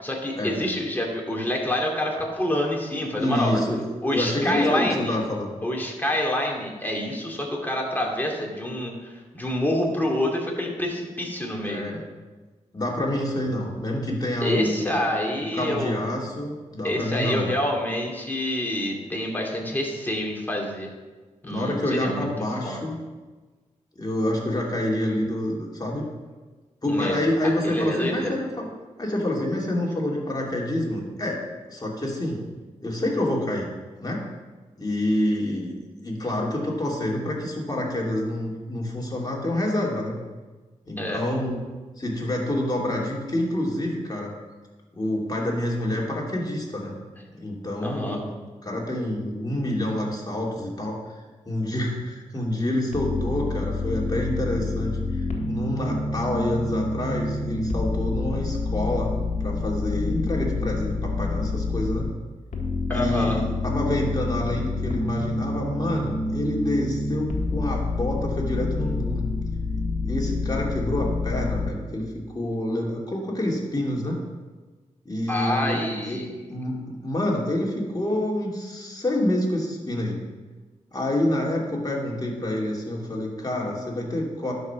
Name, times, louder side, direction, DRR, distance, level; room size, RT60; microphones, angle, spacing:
voice 1, 0.0-3.6 4.0-5.2 5.6-11.8 14.4-16.0 16.8-20.9 21.4-22.2 22.6-22.8 26.9-27.2 27.6-28.3 40.9-41.2 47.8-48.2 62.9-63.4 75.3-76.3, left 1 dB, 15° left, -1 dB, 2.6 m, -27 dB
voice 2, 3.2-3.8 4.1-5.6 11.6-12.0 12.7-15.0 15.5-17.5 21.4-23.0 24.0-26.0 26.8-28.7 29.0-31.4 31.7-32.4 32.8-33.7 34.0-34.3 34.8-35.7 36.0-40.2 40.8-41.6 42.0-44.3 44.9-46.9 47.3-48.3 48.6-51.0 51.5-59.1 59.4-62.1 62.9-67.3 67.5-69.2 70.0-74.2 75.0-76.2 76.5-80.2 80.9-84.5, left 1 dB, 30° left, -2 dB, 2.8 m, -27 dB
sound 1, 52.9-62.1 62.5-71.7, left 3 dB, 70° left, 1.6 m, -28 dB
11.5 x 5.4 x 6.0 m, 1.3 s
cardioid pair, 65°, 13 cm